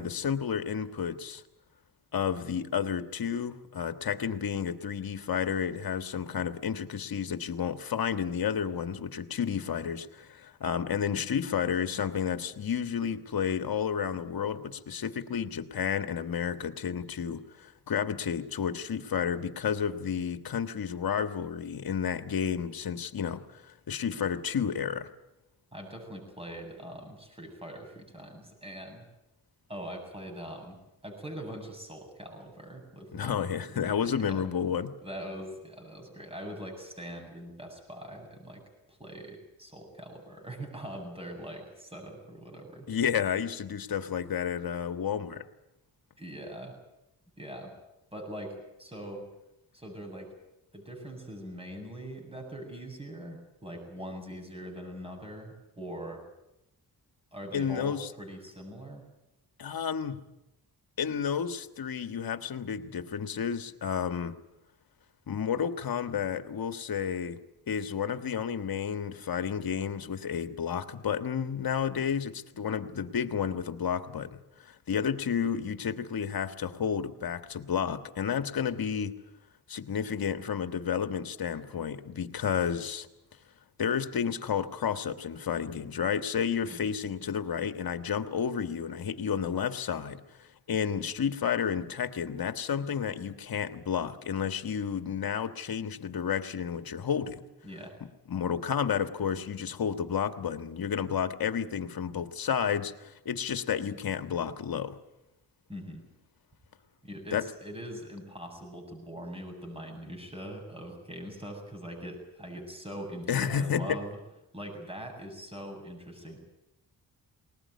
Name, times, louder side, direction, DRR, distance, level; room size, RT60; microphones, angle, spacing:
voice 1, 0.0-1.4 2.1-25.1 33.1-34.9 42.9-45.4 57.5-58.1 59.6-60.2 61.0-64.4 65.3-67.4 67.7-79.1 79.7-83.1 83.8-97.4 98.3-105.0 107.3-107.5 113.3-114.0, left 7 dB, 60° left, 9 dB, 1.6 m, -31 dB
voice 2, 25.7-29.1 29.7-30.8 31.0-33.4 33.7-34.4 35.0-38.6 38.9-42.9 46.2-46.8 47.4-47.7 48.1-49.3 49.7-50.3 50.7-56.2 57.3-59.1 86.6-86.8 97.6-98.0 105.7-106.1 107.0-114.2 114.5-116.4, equal, 15° right, 4 dB, 7.7 m, -42 dB
20.0 x 20.0 x 9.5 m, 0.90 s
cardioid pair, 80°, 40 cm